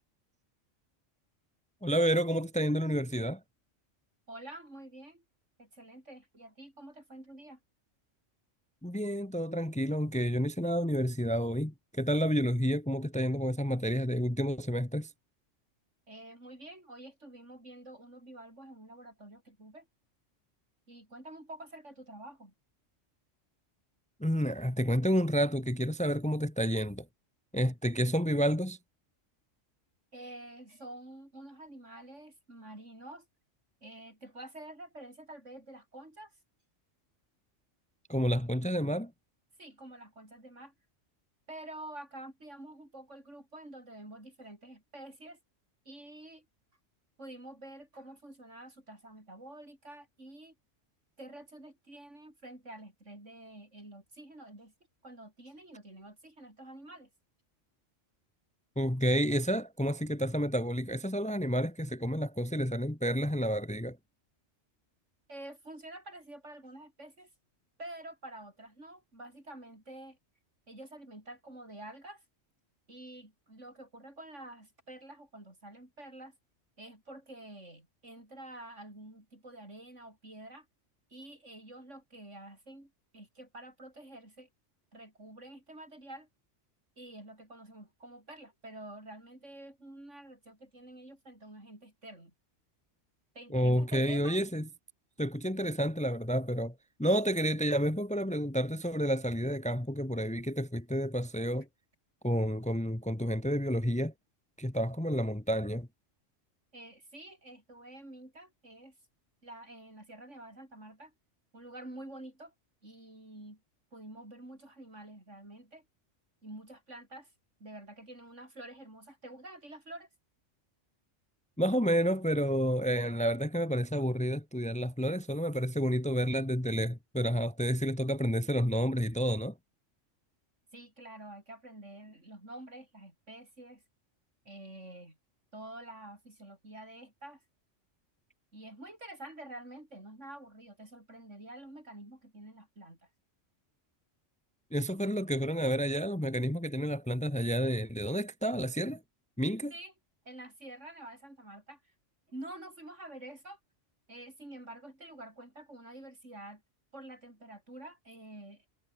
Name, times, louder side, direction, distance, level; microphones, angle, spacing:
voice 1, 1.8-3.4 8.8-15.1 24.2-27.0 27.5-28.8 38.1-39.1 58.8-64.0 93.5-94.7 95.2-96.7 97.0-101.7 102.2-104.1 104.6-105.9 121.6-129.5 144.7-149.0 149.4-149.7, equal, 5° left, 1.3 m, -30 dB
voice 2, 4.3-5.2 5.6-7.6 16.1-19.9 20.9-22.5 30.1-33.3 33.8-36.4 39.6-40.7 41.5-45.4 45.8-46.5 47.2-50.5 51.2-54.7 55.0-57.1 65.3-67.3 67.8-70.2 70.7-72.2 72.9-76.4 76.8-80.7 81.1-84.5 84.9-86.3 87.0-92.3 93.3-94.4 106.7-108.9 109.4-111.1 111.5-112.5 112.8-113.6 113.9-115.9 116.4-117.3 117.6-120.1 130.7-133.8 134.4-135.2 135.5-137.4 138.5-143.0 149.7-149.9 150.2-151.9 152.3-153.6 154.1-156.6 156.9-158.6, right 1 dB, 70° right, 8.0 m, -48 dB
omnidirectional pair, 1.3 m